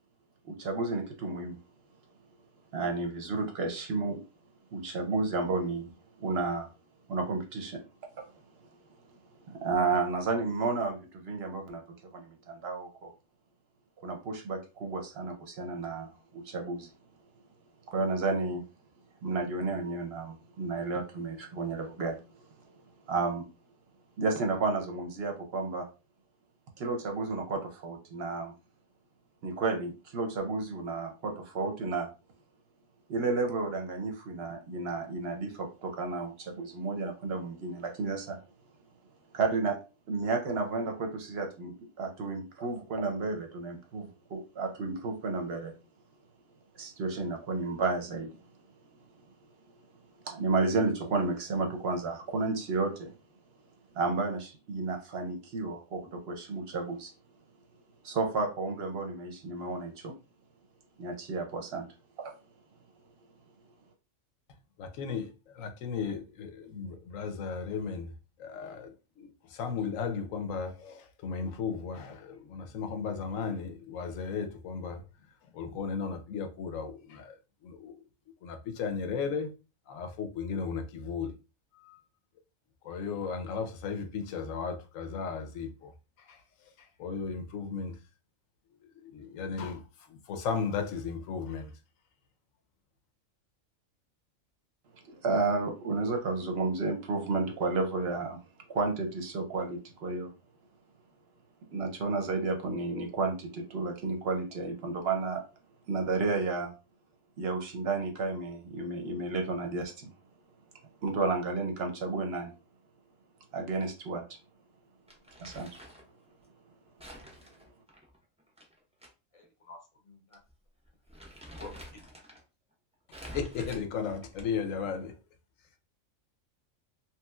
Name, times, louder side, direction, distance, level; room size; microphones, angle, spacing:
voice 1, 0.5-1.6 2.7-4.2 4.7-5.9 6.2-6.7 7.1-7.8 8.2-8.3 9.5-11.8 12.1-13.1 14.0-16.9 17.9-18.6 19.2-22.2 23.1-23.5 24.2-25.9 26.8-28.5 29.4-32.1 33.1-38.4 39.3-39.8 40.1-45.7 46.8-48.3 50.2-53.1 53.9-57.1 58.0-60.1 61.0-61.9 62.2-62.4 95.0-98.4 98.7-100.3 101.7-105.4 105.9-106.7 107.4-110.1 111.0-112.5 113.5-114.2 115.4-115.7, right 3 dB, 60° right, 0.8 m, -32 dB
voice 2, 64.8-68.1 68.4-75.0 75.5-77.4 77.6-78.0 78.4-79.5 79.9-81.3 81.7-82.0 82.8-85.9 86.3-86.4 86.8-88.0 89.0-89.8 90.1-91.7 123.3-125.1, left 5 dB, 80° left, 1.0 m, -35 dB
Crumpling crinkling, 115.1-116.1 117.0-119.1 119.4-119.5 120.3-120.5 120.8-122.4 123.1-124.7, equal, 10° right, 0.3 m, -47 dB
voice 3, 119.3-120.4 121.6-122.0, left 2 dB, 35° left, 0.6 m, -49 dB
3.0 x 2.9 x 2.3 m
omnidirectional pair, 1.4 m